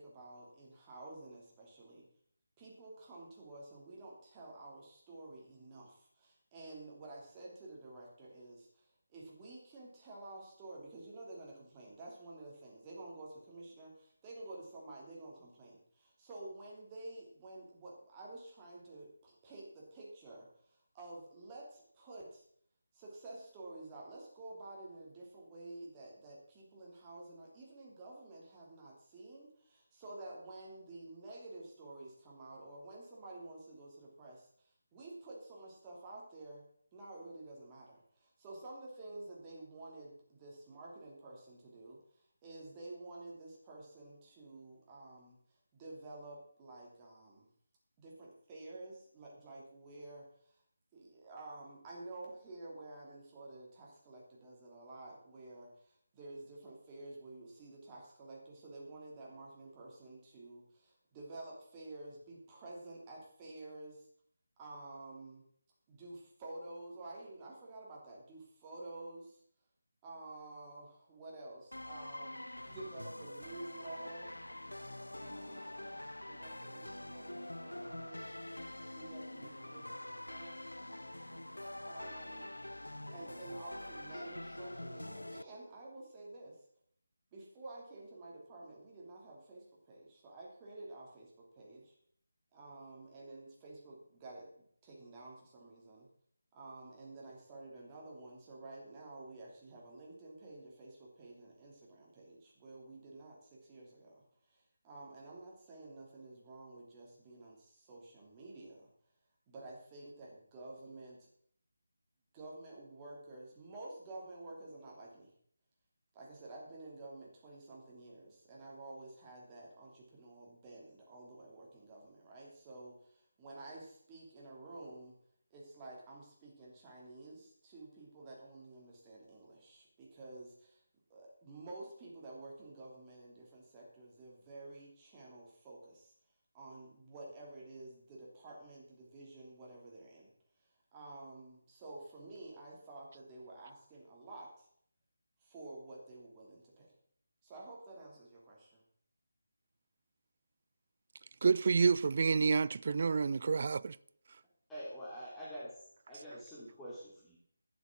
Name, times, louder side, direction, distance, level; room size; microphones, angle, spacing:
voice 1, 0.0-2.1 2.6-22.4 22.9-34.5 34.9-36.6 36.9-45.4 45.7-47.5 48.0-50.5 50.9-64.1 64.6-65.4 65.9-69.4 70.0-74.3 75.2-78.3 78.9-80.8 81.8-82.5 83.1-86.6 87.3-91.9 92.5-96.1 96.5-108.9 109.5-111.3 112.3-115.3 116.1-125.2 125.5-130.8 131.1-136.1 136.5-140.3 140.9-144.7 145.4-146.9 147.4-148.8, right 2 dB, 15° right, 2.9 m, -51 dB
sound 1, 71.7-85.4, left 1 dB, 75° left, 0.5 m, -45 dB
voice 2, 151.4-154.0, right 5 dB, 40° right, 0.3 m, -28 dB
voice 3, 154.7-155.7 156.1-157.4, equal, 5° left, 2.9 m, -45 dB
12.0 x 7.1 x 6.1 m
figure-of-eight pair, 155°, 0 cm